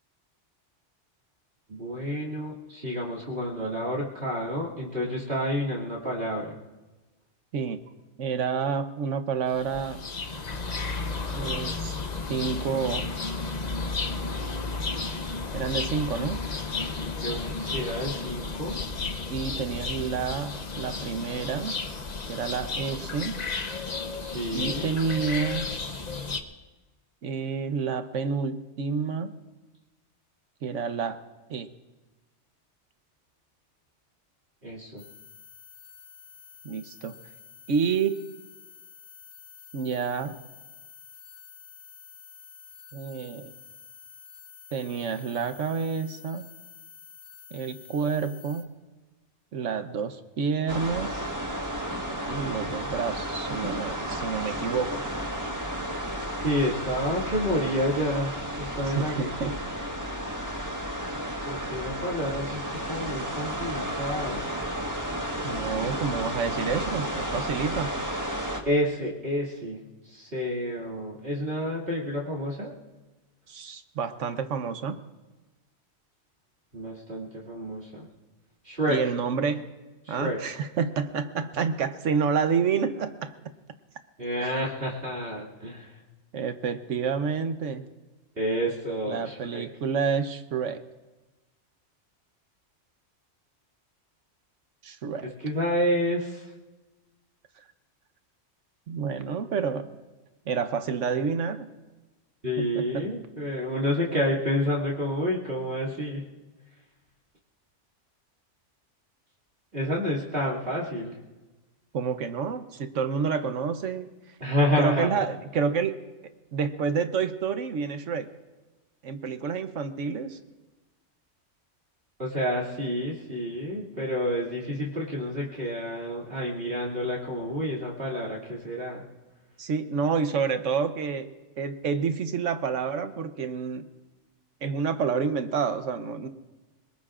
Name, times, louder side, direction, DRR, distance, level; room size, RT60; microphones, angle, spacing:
voice 1, 1.7-6.6 17.2-18.8 24.2-24.9 34.6-35.0 56.4-59.6 61.4-64.5 68.6-72.7 76.7-78.1 78.6-79.0 80.0-80.4 84.2-86.0 88.4-89.6 95.2-96.5 102.4-106.3 109.7-111.2 114.4-115.2 122.2-129.0, equal, 50° right, -4 dB, 2.8 m, -29 dB
voice 2, 8.2-10.0 11.3-12.0 12.3-13.1 15.5-16.4 19.3-21.8 22.3-23.4 24.5-26.3 27.2-29.3 30.6-31.2 31.5-31.7 36.6-37.1 37.7-38.2 39.7-40.4 42.9-43.5 44.7-46.5 47.5-48.7 49.5-51.3 52.3-55.0 58.9-59.9 65.4-67.9 73.5-75.0 78.9-79.7 80.1-83.3 84.4-84.6 86.3-87.9 89.1-90.8 94.8-95.3 98.9-99.9 100.5-101.7 102.6-103.0 111.9-114.1 114.8-116.0 116.5-118.3 119.0-120.4 129.6-131.3 131.6-133.9 134.6-136.3, right 6 dB, 85° right, 9 dB, 1.3 m, -29 dB
sound 1, 9.5-26.4, left 3 dB, 40° left, 0.9 m, -33 dB
sound 2, 35.0-48.6, left 6 dB, 90° left, 1.5 m, -49 dB
sound 3, 50.7-68.6, equal, 15° right, 1.4 m, -32 dB
26.5 x 19.5 x 2.5 m, 1.2 s
omnidirectional pair, 1.2 m